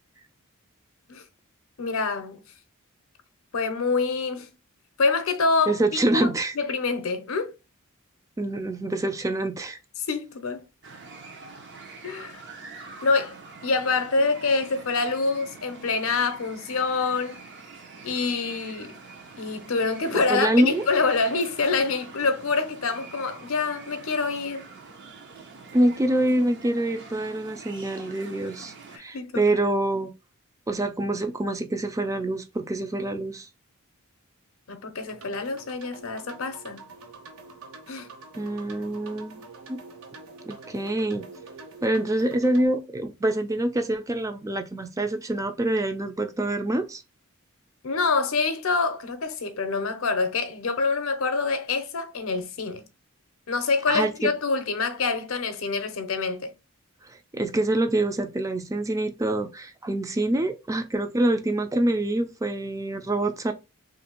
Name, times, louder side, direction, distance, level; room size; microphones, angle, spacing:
voice 1, 1.8-2.4 3.5-4.5 5.0-5.8 6.1-7.5 10.1-10.6 12.0-12.4 13.0-13.4 13.6-17.4 18.0-19.0 19.4-24.7 29.1-29.4 34.7-36.8 37.9-38.1 47.8-52.9 53.5-56.5, left 4 dB, 65° left, 0.6 m, -26 dB
voice 2, 5.7-6.5 8.4-9.8 20.1-20.8 25.7-30.1 30.7-33.5 38.3-39.4 39.7-39.8 40.4-41.3 41.8-47.0 53.9-54.1 57.1-63.5, right 1 dB, 15° right, 0.4 m, -26 dB
sound 1, 10.8-29.0, right 4 dB, 55° right, 0.7 m, -45 dB
sound 2, 35.0-42.7, right 3 dB, 85° right, 0.7 m, -45 dB
3.2 x 2.6 x 2.9 m
head